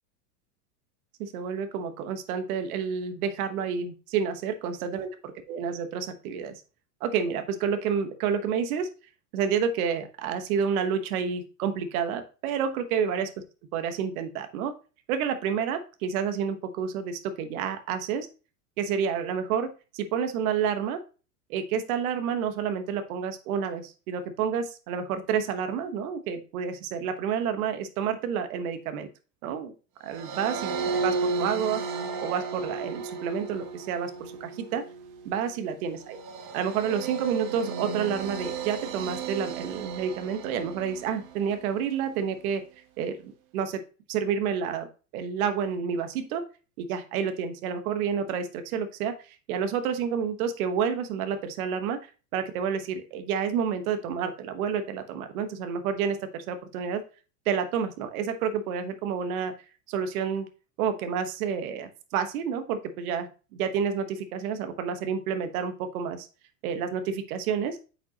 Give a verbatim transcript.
Sí, se vuelve como constante el el dejarlo ahí sin hacer constantemente porque te llenas de otras actividades. Okey, mira, pues con lo que m con lo que me dices, pues entiendo que ha sido una lucha ahí complicada, pero creo que hay varias cosas que podrías intentar, ¿no? Creo que la primera, quizás haciendo un poco uso de esto que ya haces, que sería, a lo mejor, si pones una alarma, eh, que esta alarma no solamente la pongas una vez, sino que pongas, a lo mejor, tres alarmas, ¿no? Que pudiese ser, la primera alarma es tomarte la el medicamento, ¿no? Al vas y vas por tu agua, o vas por la el suplemento, lo que sea, vas por su cajita, vas y la tienes ahí. A lo mejor a los cinco minutos otra alarma de ya te tomaste la el medicamento y a lo mejor ahí dices: "Ah, tenía que abrirla, tenía que, eh, no sé, servirme la el agua en mi vasito", y ya, ahí lo tienes. Y a lo mejor viene otra distracción, lo que sea, y a los otros cinco minutos que vuelva a sonar la tercera alarma para que te vuelva a decir: "Eh, ya es momento de tomártela, vuélvetela a tomar", ¿no? Entonces, a lo mejor ya en esta tercera oportunidad te la tomas, ¿no? Esa creo que podría ser como una solución como que más, eh, fácil, ¿no? Porque, pues, ya ya tienes notificaciones, a lo mejor hacer implementar un poco más, eh, las notificaciones.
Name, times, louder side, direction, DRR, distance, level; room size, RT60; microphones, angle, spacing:
voice 1, 1.2-6.5 7.0-8.9 9.3-13.3 13.7-14.7 15.1-18.3 18.8-21.0 21.5-29.1 29.4-29.7 30.0-30.8 31.0-31.8 32.2-34.8 35.2-36.2 36.5-42.6 43.0-43.8 44.1-44.9 45.1-46.4 46.8-57.0 57.5-59.5 59.9-60.5 60.8-66.3 66.6-67.8, right 7 dB, 65° right, 9 dB, 1.2 m, -29 dB
sound 1, 30.1-41.5, right 5 dB, 40° right, 1.2 m, -34 dB
8.1 x 5.1 x 2.8 m, 0.34 s
hypercardioid pair, 100°, 47 cm